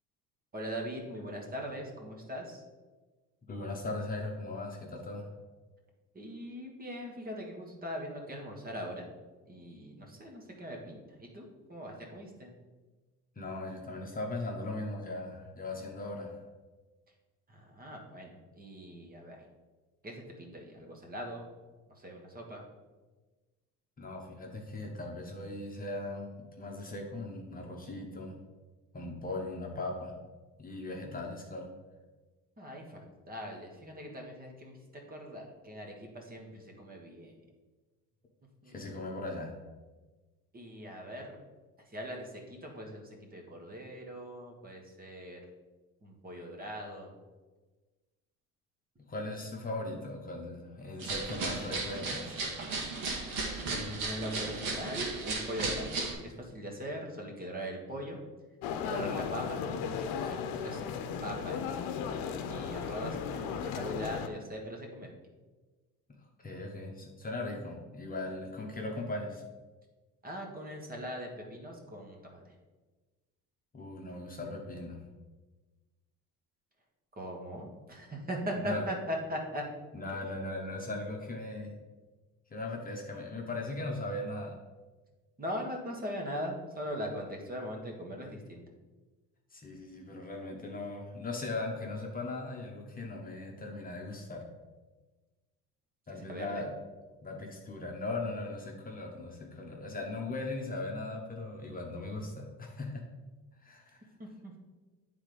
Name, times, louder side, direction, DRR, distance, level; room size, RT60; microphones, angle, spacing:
voice 1, 0.5-2.6 6.1-9.0 9.4-12.5 17.5-19.4 20.0-21.5 21.9-22.6 32.6-34.8 35.1-37.3 38.6-39.0 40.5-41.4 41.8-45.4 46.0-47.1 53.6-55.9 56.2-58.2 58.8-59.6 59.9-60.9 61.2-65.1 70.2-72.4 77.1-79.6 85.4-88.6 96.1-96.6 104.2-104.6, equal, 25° right, 0 dB, 1.7 m, -40 dB
voice 2, 3.5-5.3 13.4-16.3 24.0-28.4 28.9-30.1 30.6-31.7 38.7-39.5 49.1-52.5 66.4-69.4 73.7-75.0 78.6-78.8 79.9-81.8 82.5-84.6 89.5-94.5 96.1-96.7 97.2-103.0 103.6-104.0, left 2 dB, 25° left, 0 dB, 1.2 m, -38 dB
sound 1, 51.0-56.1, right 3 dB, 80° right, 1.9 m, -35 dB
sound 2, 58.6-64.3, left 6 dB, 85° left, 0.7 m, -35 dB
8.8 x 3.8 x 5.0 m, 1.2 s
cardioid pair, 105°, 35 cm